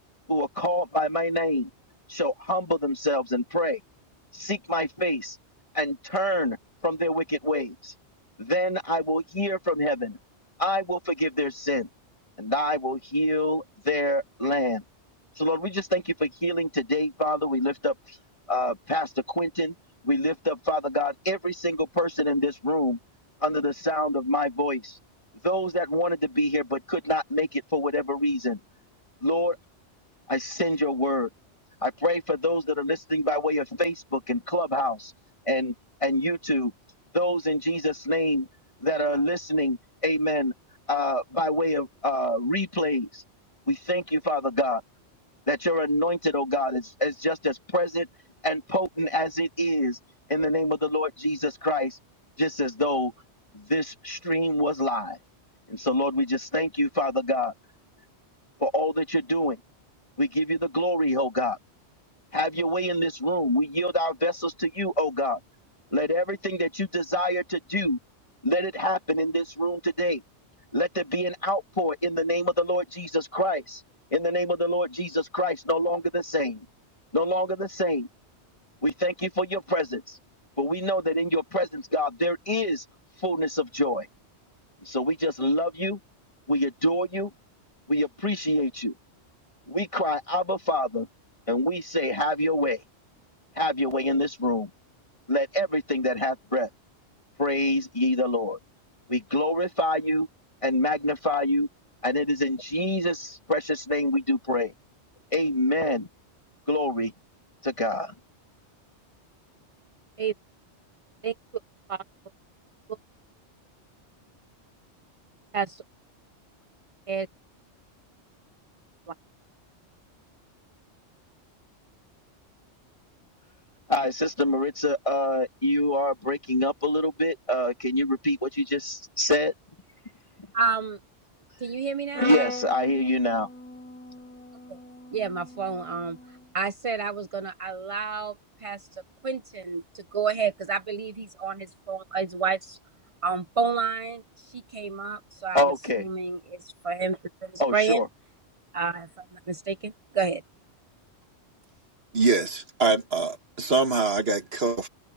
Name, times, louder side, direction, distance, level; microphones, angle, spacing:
voice 1, 0.3-1.7 2.1-3.8 4.3-5.4 5.7-6.6 6.8-7.9 8.4-10.2 10.6-11.9 12.4-14.8 15.4-18.2 18.5-19.7 20.0-23.0 23.4-25.0 25.4-28.6 29.2-29.6 30.3-31.3 31.8-35.1 35.5-35.7 36.0-36.7 37.1-38.5 38.8-40.5 40.9-43.2 43.7-44.8 45.5-48.1 48.4-50.0 50.3-52.0 52.4-53.1 53.5-55.2 55.7-57.5 58.6-59.6 60.2-61.6 62.3-65.4 65.9-68.0 68.4-70.2 70.7-73.8 74.1-76.6 77.1-78.1 78.8-80.2 80.6-82.8 83.2-84.1 84.8-86.0 86.5-87.3 87.9-88.9 89.7-91.1 91.5-92.8 93.6-94.7 95.3-96.7 97.4-98.6 99.1-100.3 100.6-101.7 102.0-104.7 105.3-106.1 106.7-107.1 107.6-108.1 123.9-129.5 132.2-133.5 145.5-146.1 147.6-148.1, left 1 dB, 25° left, 2.6 m, -26 dB
voice 2, 130.5-131.0 131.6-132.3 135.1-136.2 136.5-138.3 138.6-138.9 139.2-142.8 143.2-145.6 146.0-148.0 148.7-150.4, right 5 dB, 30° right, 0.8 m, -29 dB
Brass instrument, 132.1-136.4, left 1 dB, 10° left, 2.8 m, -38 dB
voice 3, 152.1-154.9, right 3 dB, 60° right, 2.1 m, -24 dB
omnidirectional pair, 1.2 m